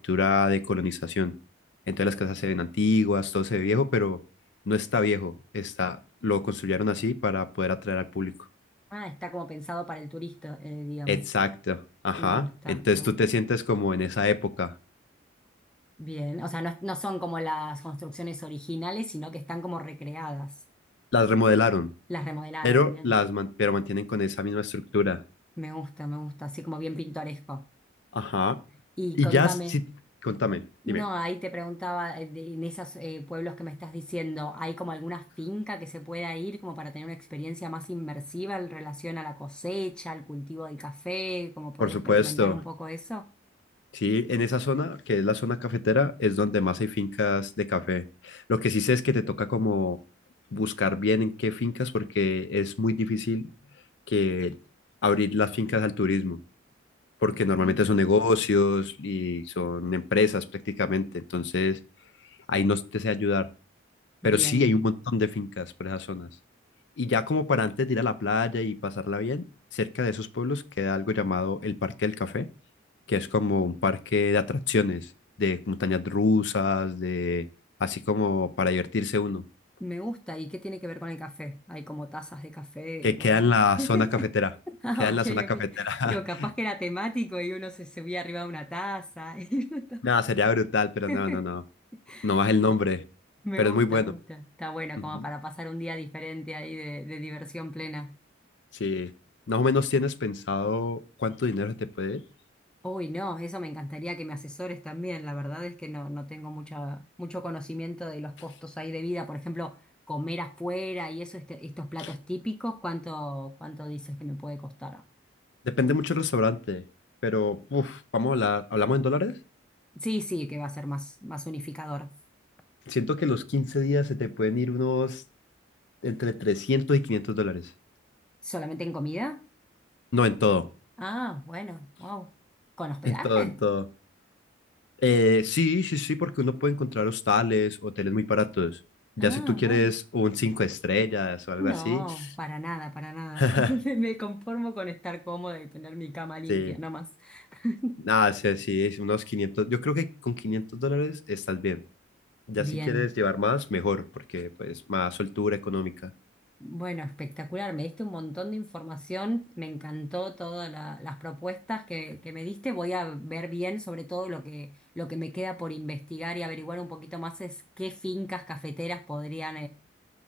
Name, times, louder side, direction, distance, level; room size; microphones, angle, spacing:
voice 1, 0.0-1.3 1.9-4.2 4.7-6.0 6.2-8.3 11.1-14.7 21.1-21.9 22.6-25.2 28.1-28.6 29.2-29.8 30.2-31.0 41.8-42.6 43.9-50.0 50.5-53.5 54.1-54.6 55.0-56.4 57.2-61.8 62.5-63.5 64.2-66.3 67.0-69.5 69.7-72.5 73.1-75.1 75.4-77.5 77.8-79.4 83.0-84.5 85.0-86.5 90.0-91.6 92.2-93.0 93.6-94.0 95.1-95.3 98.8-99.1 99.5-102.2 112.0-112.1 115.6-116.8 117.2-119.4 122.9-125.2 126.0-127.6 130.1-130.7 133.1-133.8 135.0-138.7 139.2-142.0 143.4-143.7 146.5-146.7 148.1-151.8 152.5-156.1, left 4 dB, 65° left, 0.5 m, -26 dB
voice 2, 8.9-11.2 12.2-13.1 16.0-20.5 22.1-23.1 25.6-27.6 29.0-29.8 30.8-43.2 57.6-57.8 64.2-64.7 79.8-84.3 84.7-90.0 91.1-91.4 92.1-92.4 93.4-98.1 102.8-109.8 110.1-115.0 120.0-122.1 128.4-129.4 131.0-132.3 132.8-133.5 139.2-139.9 141.6-147.9 152.6-153.1 156.6-164.7 165.0-169.7, equal, 5° left, 0.4 m, -35 dB
5.7 x 3.8 x 6.0 m
head